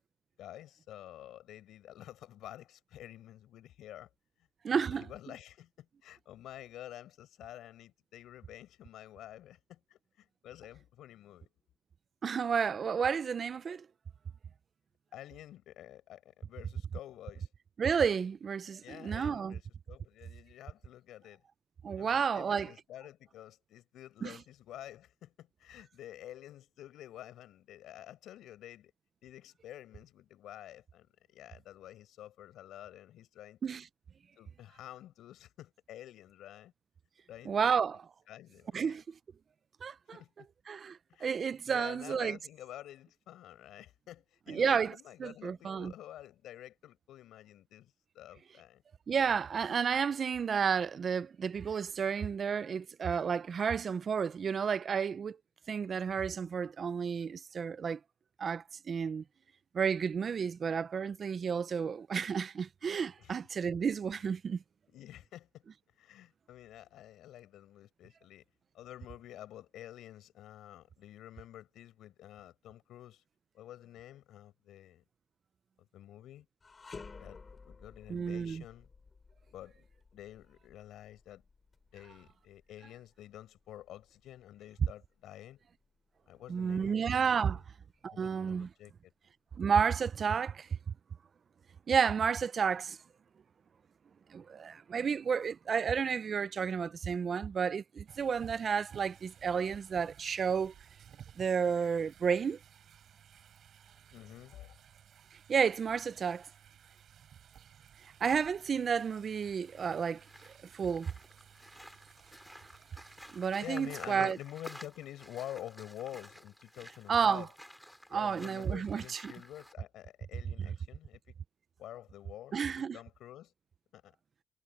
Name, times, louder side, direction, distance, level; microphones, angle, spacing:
voice 1, 0.4-4.1 4.7-11.5 15.1-17.5 18.8-21.4 22.0-28.9 29.2-33.8 34.4-36.7 37.3-37.8 38.3-39.0 40.1-40.5 41.1-41.4 41.6-48.8 63.2-63.4 64.9-65.6 66.0-68.5 68.7-73.2 73.5-75.0 75.8-76.5 77.2-78.9 79.5-79.9 80.1-81.4 81.9-85.6 86.3-87.0 87.2-87.6 88.1-89.1 104.1-104.8 113.6-117.5 118.1-121.2 121.8-123.5 123.9-124.1, left 12 dB, 80° left, 6.2 m, -49 dB
voice 2, 4.6-5.0 12.2-13.9 17.8-19.5 21.8-22.7 24.2-24.3 33.6-33.8 37.5-38.0 38.7-39.0 39.8-40.2 40.7-42.4 44.5-44.9 45.2-45.9 49.1-55.4 55.7-58.0 58.4-59.2 59.7-64.6 78.1-78.6 86.5-87.6 88.0-88.7 89.6-90.7 91.9-93.0 94.3-100.7 101.4-102.6 105.5-106.4 108.2-110.2 110.7-111.1 113.3-114.4 117.1-117.5 118.1-119.3 122.5-123.0, right 6 dB, 50° right, 0.6 m, -31 dB
sound 1, 76.6-85.9 86.3-86.5 87.3-88.2, left 4 dB, 35° left, 4.5 m, -55 dB
sound 2, 98.1-114.1, right 9 dB, 65° right, 4.4 m, -57 dB
sound 3, 109.6-119.7, equal, ahead, 6.8 m, -52 dB
cardioid pair, 90°, 0 cm